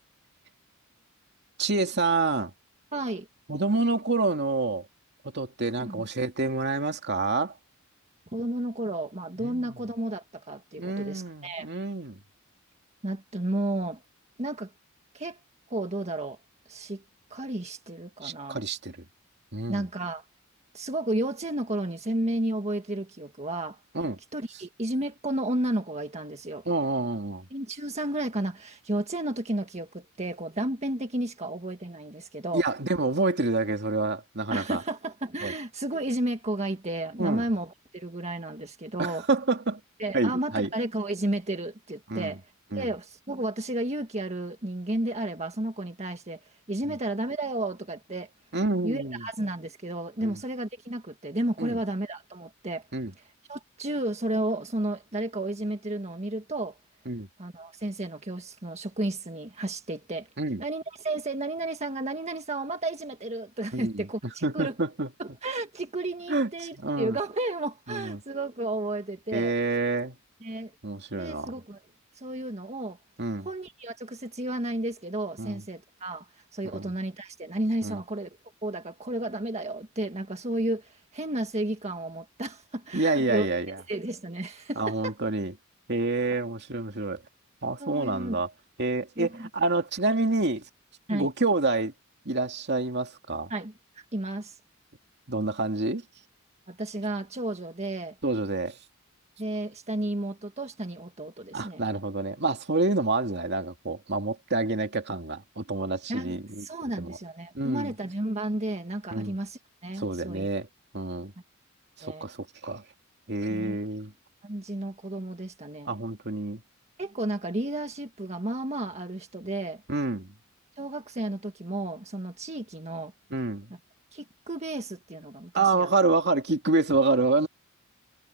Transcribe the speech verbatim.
ちえさん、はい。子供の頃のことってなんかうん。教えてもらえますか？子供の頃、まあ、どんな子うん。供だったかっていううことですかん。うね。ん。なってもう、なんか結構どうだろう。しっかりしてるかしっかりな。してる。うん。なんか、すごく幼稚園の頃に鮮明に覚えてる記憶は、うん。一人いじめっ子の女の子がいたんですよ。うん。うん。中さんぐらいかな。幼稚園の時の記憶って、こう断片的にしか覚えてないんですけど、いや、でも覚えてるだけ、それはなかなか。うん。すごいいじめっ子がいて、名前うん。も覚えてるぐらいなんですけど、で、あ、はい。またはい。誰かをいじめてるって言って、うん。うで、ん。すごく私が勇気ある人間であれば、その子に対して、いじめたらダメだよとかってうん。言えたはずなんですけど、でもそうん。れができなくって、でもこれはうん。ダメだと思って、うん。しょっちゅうそれを、その誰かをいじめてるのを見ると、うん。あの先生の教室の職員室に走っていって、うん。何々先生、何々さんが何々さんをまたいじめてるとか言って、うん。こう、チクる、チクりに行っているっていう画面も うん。すごく覚えてえて、えで、ー、面白いで、すごな。くそういうのをうん。本人には直接言わないんですけど、先うん。生とかそういう大人うん。に対して、何々うん。さんはこれ、こうだからこれがダメだよって、なんかそういう変な正義感を持った いやいやい幼稚やいや。園生でしたね。あ、本当に。へえ、面白い面白い。あ、そうそういう、なんだ。えーえ、そう、あの、ちなみに、はい、ご兄弟いらっしゃいますか？はい、います。どんな感じ？私が長女で、長女で。で、下に妹と下に弟ですあ、ね。なるほどね。まあ、そういうのもあるんじゃない？なんかこう、守ってあげなきゃ感が、お友いや、達にそうなんでいても。すよね。生まれうん。た順番でなんかうん。ありますよね。そうだよそういうね。うん。のそっかで、そっか。へそんなえ。感じの子供でしたあ、ね。本当に。結構なんかリーダーシップがまあまあある人で、うん。小学生の時もその地域のうん。あキックベースっていうのがあ、わ昔あって、かるわかる。キックベースわかるわかる。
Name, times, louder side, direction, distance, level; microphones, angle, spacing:
voice 1, 1.6-2.5 3.5-4.9 5.2-7.6 9.4-9.8 10.8-12.2 18.2-19.0 19.5-19.8 23.9-24.2 26.7-27.5 32.5-34.8 35.4-35.5 37.2-37.4 39.0-39.8 40.1-40.7 42.1-42.4 42.7-42.9 46.9-47.0 48.5-49.2 50.2-50.4 51.6-51.8 52.9-53.1 57.1-57.3 60.4-60.6 63.7-64.1 64.4-65.1 66.3-66.5 66.8-67.2 67.9-68.2 69.3-70.2 70.8-71.5 73.2-73.5 75.4-75.6 76.6-76.9 77.8-78.0 82.9-83.8 84.8-85.5 85.9-87.2 87.6-88.5 88.8-90.7 91.1-91.9 92.2-93.5 95.3-96.0 98.2-98.8 101.5-106.7 107.0-107.2 107.5-107.9 109.1-109.3 109.9-110.7 110.9-111.3 112.0-112.4 112.6-112.8 113.3-114.1 115.8-116.6 119.9-120.3 123.3-123.8 125.5-127.5, right 3 dB, 55° right, 2.5 m, -28 dB
voice 2, 2.9-3.3 5.8-6.0 8.3-11.7 13.0-14.0 14.4-14.7 15.1-15.4 15.7-16.4 16.6-17.0 17.3-18.6 19.7-20.3 20.7-23.8 24.3-26.7 27.5-32.6 34.5-39.2 40.0-42.4 42.8-48.3 48.8-52.9 53.5-56.8 57.4-60.3 60.6-64.7 65.2-69.5 70.4-70.7 71.1-71.8 72.1-73.0 73.4-78.3 78.6-83.5 83.9-85.1 87.8-88.4 89.2-89.5 91.1-91.3 93.5-94.6 96.7-98.2 99.4-101.8 106.1-110.5 112.0-112.3 113.5-113.8 114.4-115.9 117.0-119.8 120.8-123.1 124.1-125.9, right 1 dB, 35° right, 1.6 m, -32 dB
head